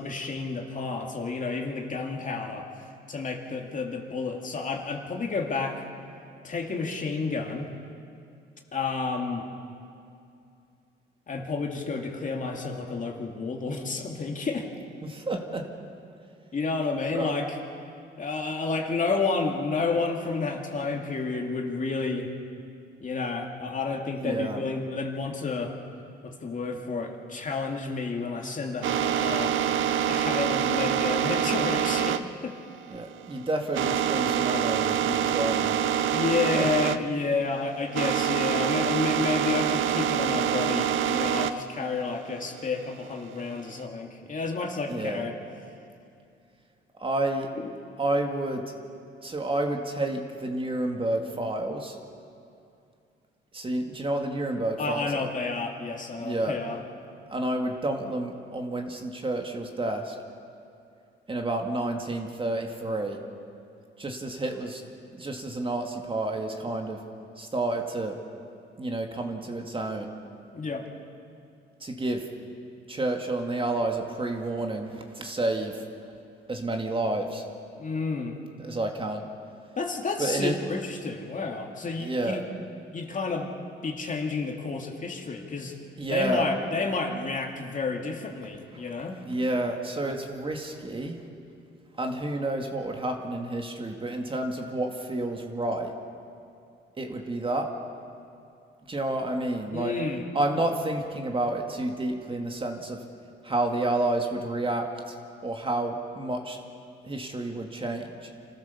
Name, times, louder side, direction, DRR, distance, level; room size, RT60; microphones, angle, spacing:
voice 1, 0.0-2.7 3.1-5.8 6.4-7.7 8.7-9.5 11.3-14.7 16.5-17.6 18.2-22.3 23.0-25.7 26.2-29.5 30.1-32.6 36.1-45.3 47.5-47.7 54.8-56.8 70.5-70.9 77.8-78.4 79.8-82.4 82.9-83.5 83.8-85.7 86.1-89.2 99.7-100.2, left 4 dB, 40° left, 2 dB, 2.4 m, -30 dB
voice 2, 15.0-15.6 17.1-17.3 24.2-24.6 32.9-35.8 36.5-36.7 44.9-45.3 47.0-47.5 48.0-48.7 49.2-52.0 53.5-55.3 56.2-56.6 57.3-60.2 61.3-63.2 64.0-64.8 65.1-67.0 67.4-68.2 68.8-70.1 71.8-72.3 72.9-75.8 76.5-77.4 78.6-79.2 80.2-80.6 82.0-82.4 86.0-86.5 89.3-91.2 92.0-95.9 97.0-97.7 98.9-99.9 100.3-103.0 103.4-104.9 105.4-106.6 107.0-108.3, right 2 dB, 25° right, 3 dB, 2.1 m, -30 dB
sound 1, 28.8-37.0 37.3-41.6 42.0-43.8, right 9 dB, 75° right, 0.8 m, -26 dB
26.5 x 14.5 x 7.0 m, 2.5 s
cardioid pair, 90°, 20 cm